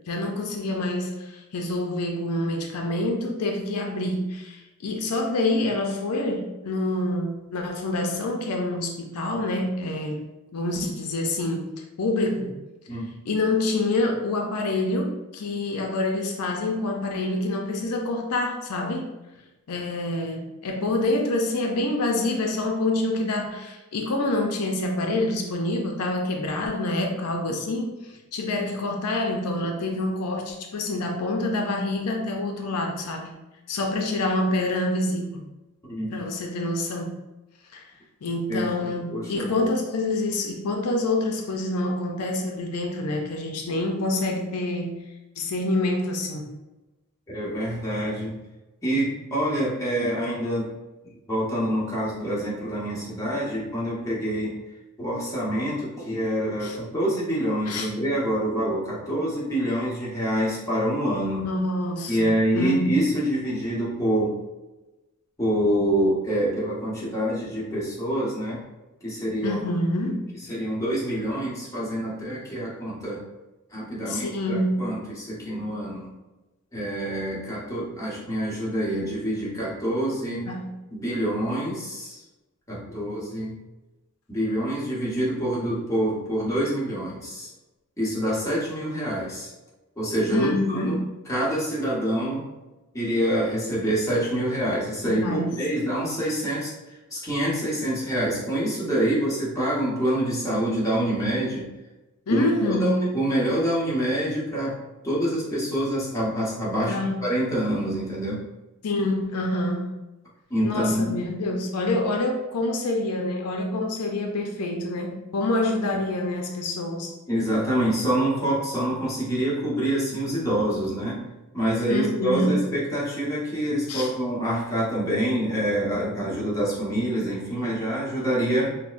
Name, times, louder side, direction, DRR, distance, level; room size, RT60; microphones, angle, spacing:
voice 1, 0.1-10.2 10.5-11.7 12.0-12.5 13.3-19.1 19.7-28.0 28.3-33.4 33.7-35.4 36.1-37.1 37.7-37.8 38.2-45.0 45.4-46.5 56.6-56.8 57.7-57.9 61.4-63.0 69.4-70.3 74.1-74.9 80.5-80.6 90.3-91.0 95.2-95.6 102.3-103.0 106.8-107.3 108.8-109.9 110.6-117.1 121.9-122.6 123.9-124.1, left 2 dB, 90° left, 2 dB, 0.5 m, -26 dB
voice 2, 35.8-36.2 38.5-39.7 47.3-48.4 48.8-50.7 51.3-54.6 55.0-61.5 62.1-64.3 65.4-68.6 69.0-69.6 70.5-73.2 73.7-76.1 76.7-80.5 80.9-82.2 82.7-83.5 84.3-87.5 88.0-89.5 90.0-91.0 91.3-92.4 92.9-101.7 102.3-104.8 105.0-108.4 110.5-111.2 117.3-121.2 121.5-128.8, right 1 dB, 15° left, -7 dB, 1.2 m, -26 dB
5.6 x 2.1 x 2.5 m, 1.1 s
head